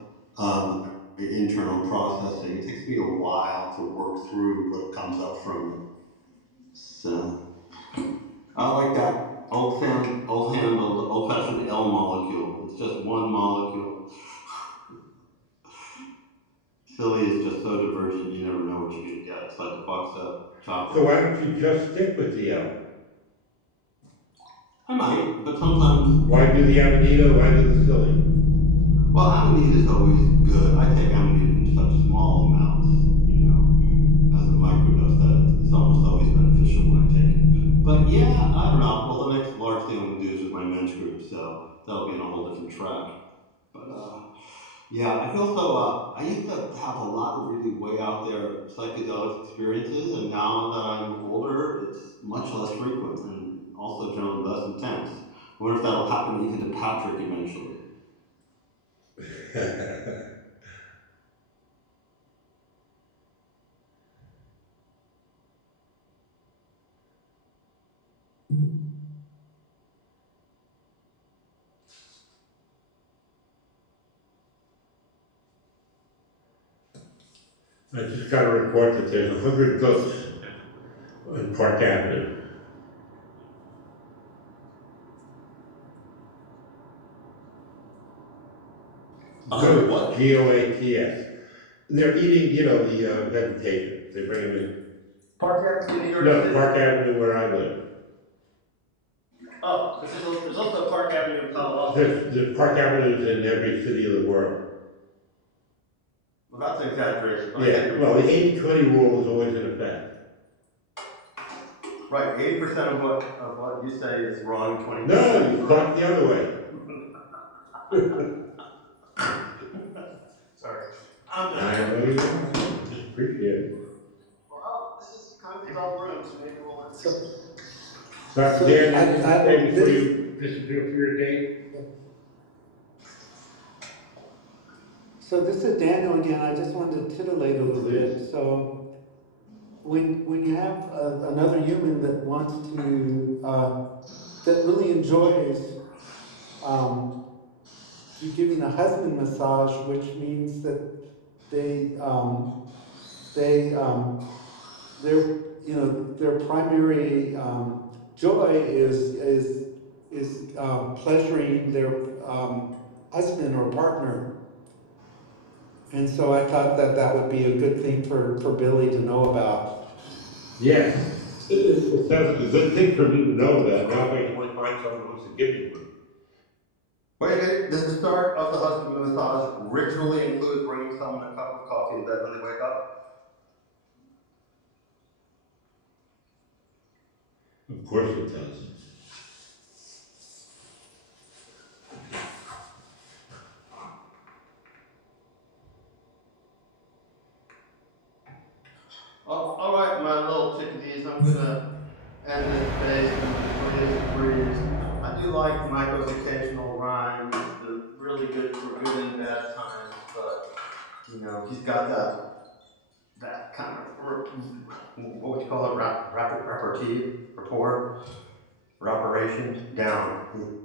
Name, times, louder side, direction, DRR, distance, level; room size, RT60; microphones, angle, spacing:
voice 1, 0.4-5.8 6.7-7.3 7.7-8.1 8.5-9.1 9.5-14.7 15.6-16.1 16.9-20.3 20.6-21.0 24.9-26.1 29.1-32.9 33.3-33.6 34.3-37.4 37.8-41.5 41.9-43.1 43.7-49.3 49.6-57.8 89.5-90.0 90.3-90.5 95.4-96.6 99.4-102.1 106.5-108.2 111.0-111.1 111.4-115.8 116.7-117.0 117.3-117.4 119.2-119.4 120.6-121.9 122.2-122.3 122.5-122.6 124.5-126.9 127.6-128.4 133.0-133.9 139.5-140.0 142.8-142.9 144.1-144.5 145.8-146.8 147.6-148.3 151.4-151.5 152.7-153.5 154.3-155.1 160.1-160.3 165.0-165.1 170.0-170.7 171.2-171.5 173.9-174.0 177.2-182.7 199.3-201.5 202.2-204.6 205.0-212.1 213.2-217.0 217.4-218.2 218.8-220.5, right 1 dB, 35° left, -7 dB, 0.3 m, -28 dB
voice 2, 20.9-22.7 26.3-28.1 59.2-60.2 60.6-60.8 68.5-68.7 77.9-80.3 81.2-82.3 89.6-89.8 90.1-91.1 91.9-94.7 96.2-97.7 101.6-101.7 101.9-104.5 107.5-109.9 115.0-116.5 117.9-118.2 121.5-122.4 123.1-123.7 128.3-130.1 130.4-131.4 137.5-138.0 146.0-146.2 170.6-171.0 171.5-175.8 179.9-180.1 187.9-188.7 189.1-189.2 189.8-190.0 191.9-192.5 193.3-193.4 193.7-193.9 198.9-199.0 201.2-201.4, left 2 dB, 60° left, -6 dB, 1.1 m, -21 dB
sound 1, 25.6-38.8, left 3 dB, 50° right, 0.7 m, -17 dB
voice 3, 80.4-81.5 82.6-82.8 83.1-83.2 83.6-83.9 85.2-85.3 85.8-85.9 86.8-89.5 125.6-125.8 126.9-127.4 128.1-128.3 128.6-129.9 131.7-131.8 135.2-138.7 139.8-143.7 144.4-145.6 146.6-147.0 148.2-150.7 151.5-152.5 153.3-154.1 155.0-155.2 155.6-155.9 156.2-157.8 158.2-159.5 160.1-160.3 160.5-162.6 163.1-164.2 165.9-169.6 170.0-170.6 171.4-171.5, right 3 dB, 80° right, 0 dB, 0.8 m, -24 dB
sound 2, 201.7-206.7, equal, 25° right, 1.0 m, -30 dB
2.4 x 2.2 x 2.8 m, 1.1 s
omnidirectional pair, 1.1 m